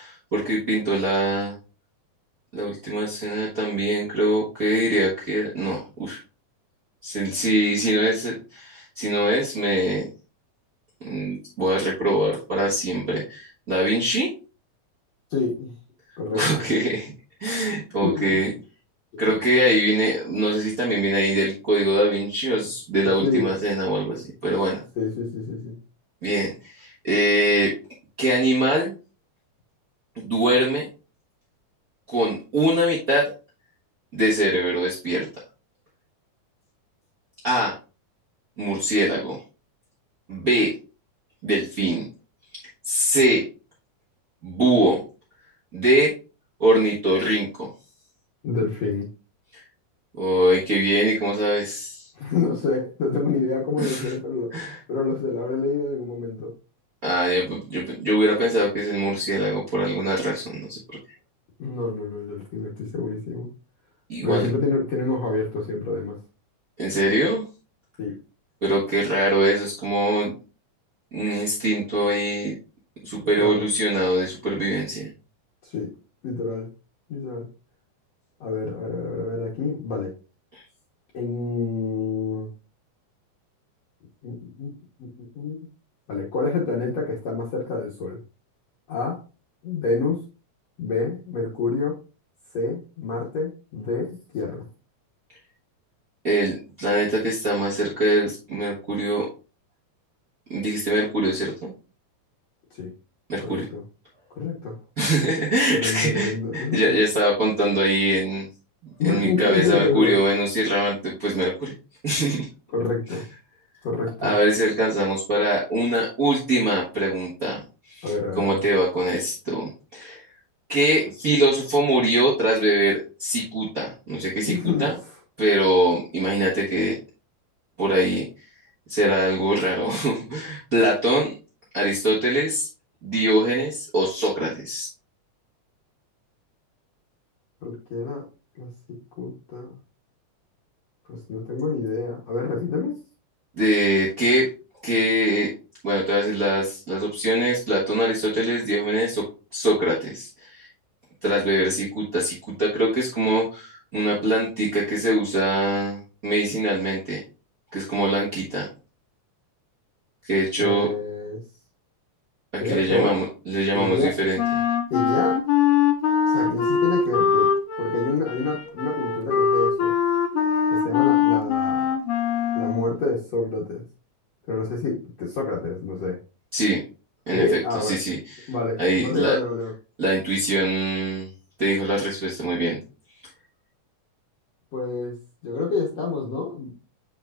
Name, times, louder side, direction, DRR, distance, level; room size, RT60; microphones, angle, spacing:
voice 1, 0.0-1.5 2.5-6.2 7.0-10.1 11.0-14.3 16.3-17.1 17.4-18.5 19.2-24.8 26.2-27.7 28.2-28.9 30.1-30.9 32.1-33.3 34.1-35.2 37.4-37.7 38.6-39.4 40.3-40.7 41.4-42.0 42.8-43.4 44.4-45.0 45.7-46.1 46.6-47.7 50.2-52.1 53.8-54.1 54.5-54.8 57.0-60.8 64.1-64.5 66.8-67.4 68.6-70.3 71.1-72.5 73.0-75.1 80.5-80.6 96.2-99.2 100.5-101.7 103.3-103.6 105.0-108.5 109.0-111.7 112.0-112.4 114.2-117.6 117.9-120.2 120.7-124.5 124.8-124.9 125.4-126.9 127.8-128.2 128.9-131.3 131.7-132.7 133.0-134.9 143.6-144.5 144.8-145.5 145.8-149.2 149.5-150.7 151.2-157.2 157.7-158.7 160.2-160.9 162.6-164.4 176.5-176.8 177.3-178.5 178.8-179.3 180.0-181.3 181.6-182.8, right 1 dB, 45° right, -6 dB, 1.2 m, -23 dB
voice 2, 15.3-15.8 16.2-16.6 18.0-18.4 23.2-23.5 25.0-25.8 48.4-49.1 52.2-56.5 61.6-63.5 64.2-66.2 68.0-68.1 73.4-73.7 75.6-75.9 76.2-76.7 77.1-77.5 78.4-80.1 81.1-82.5 84.2-84.7 85.0-85.6 86.1-88.2 88.9-89.2 89.6-90.2 90.8-92.0 92.5-94.6 102.7-102.9 103.4-103.8 104.4-104.7 105.7-106.9 109.0-110.2 112.7-113.2 113.8-114.3 118.0-118.6 124.5-124.9 137.6-138.2 138.6-138.7 139.2-139.8 141.1-142.9 160.6-161.4 162.6-163.1 163.7-164.2 164.9-165.4 166.3-167.5 167.8-169.9 170.7-172.0 172.5-173.8 174.5-176.2 177.3-177.9 178.5-179.7 184.7-185.1 185.4-186.7, left 4 dB, 60° left, -3 dB, 2.1 m, -27 dB
Wind instrument woodwind instrument, 164.4-173.0, left 7 dB, 80° left, 2.3 m, -22 dB
6.6 x 5.8 x 2.5 m, 0.33 s
omnidirectional pair, 3.6 m